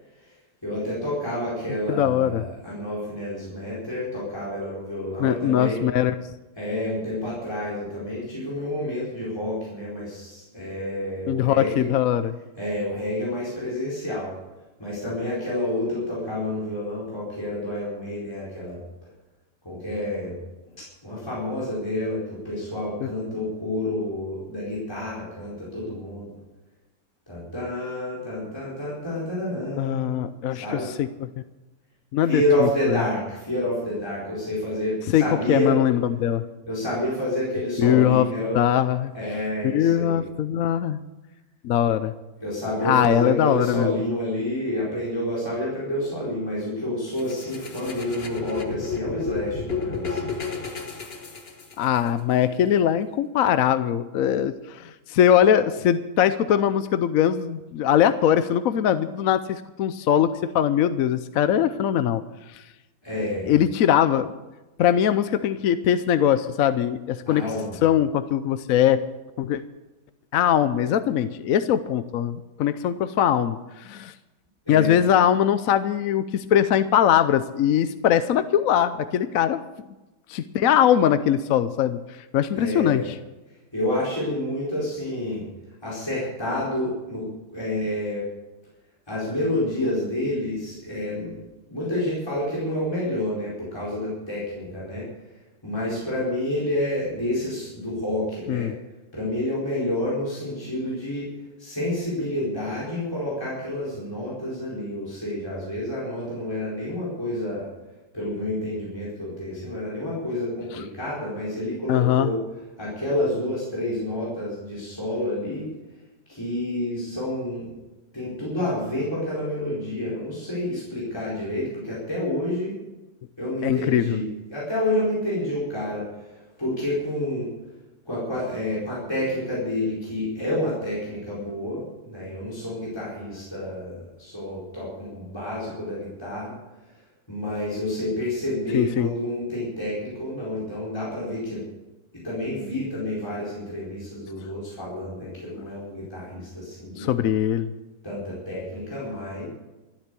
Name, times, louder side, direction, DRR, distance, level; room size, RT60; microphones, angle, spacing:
voice 1, 0.6-5.8 6.6-11.9 12.6-14.3 14.8-18.8 19.6-20.4 20.8-26.3 27.3-30.2 30.5-30.9 32.2-35.7 36.7-38.6 39.1-40.2 42.4-50.3 63.0-63.5 67.2-67.8 74.6-74.9 82.5-83.1 83.7-85.5 85.8-87.3 87.5-88.2 89.1-91.4 91.7-95.1 95.6-98.7 99.1-101.3 101.6-107.7 108.1-112.4 112.8-115.7 116.3-117.7 118.1-122.7 123.4-127.5 128.0-136.5 137.3-141.6 142.1-147.1 148.0-149.5, left 1 dB, 15° left, -8 dB, 4.6 m, -29 dB
voice 2, 1.9-2.4 5.2-6.1 11.3-12.3 29.8-30.7 31.0-31.1 32.1-33.0 35.1-36.4 37.8-38.3 38.5-39.1 39.6-41.0 41.6-42.1 42.8-43.9 51.8-62.2 62.5-62.6 63.5-64.3 64.8-67.4 67.8-69.0 69.4-69.6 70.3-74.1 74.7-79.6 80.3-82.0 82.3-83.1 98.5-98.7 111.9-112.3 123.6-124.2 138.7-139.1 147.0-147.7, left 10 dB, 65° left, 12 dB, 0.9 m, -21 dB
sound 1, 47.2-52.1, left 5 dB, 35° left, 1.6 m, -32 dB
13.5 x 12.0 x 6.8 m, 1.1 s
omnidirectional pair, 1.9 m